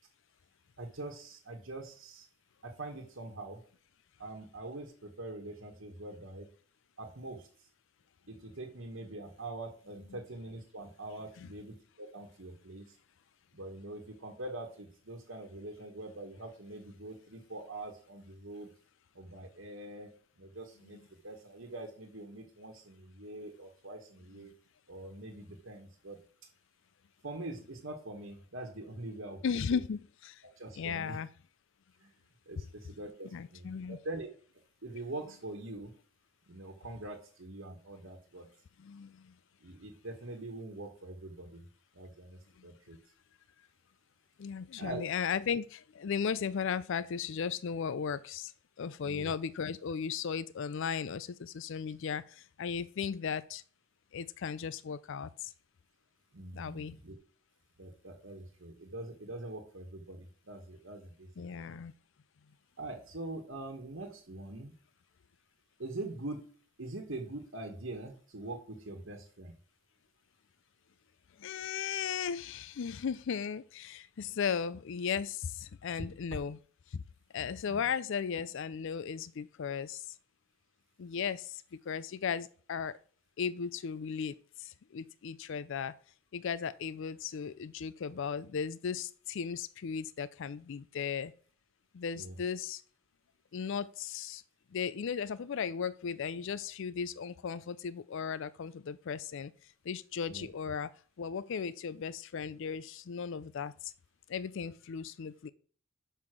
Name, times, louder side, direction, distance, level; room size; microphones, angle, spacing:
voice 1, 0.8-2.3 2.6-3.6 4.2-6.5 7.0-7.5 8.3-12.8 13.5-18.7 19.1-20.1 20.4-24.5 24.9-26.2 27.2-29.4 29.7-29.8 30.6-31.2 32.0-32.1 32.5-34.3 34.8-35.9 36.5-38.5 39.6-41.7 41.9-43.0 44.8-45.0 49.0-49.3 56.3-57.1 57.8-61.3 61.6-61.7 62.8-64.7 65.8-66.4 66.8-69.5 77.7-77.8 92.2-92.4 100.3-100.7, right 2 dB, 65° right, 1.4 m, -44 dB
voice 2, 29.4-30.4 30.8-31.3 33.3-34.0 38.8-39.3 44.4-48.5 48.8-53.6 54.1-55.3 56.5-57.0 61.4-61.9 71.4-76.6 76.9-77.0 77.3-80.0 81.0-83.0 83.4-86.0 86.3-91.3 91.9-92.8 93.5-94.4 94.7-99.5 99.9-100.9 101.2-103.9 104.3-105.5, left 6 dB, 65° left, 0.4 m, -36 dB
6.7 x 5.6 x 6.1 m
head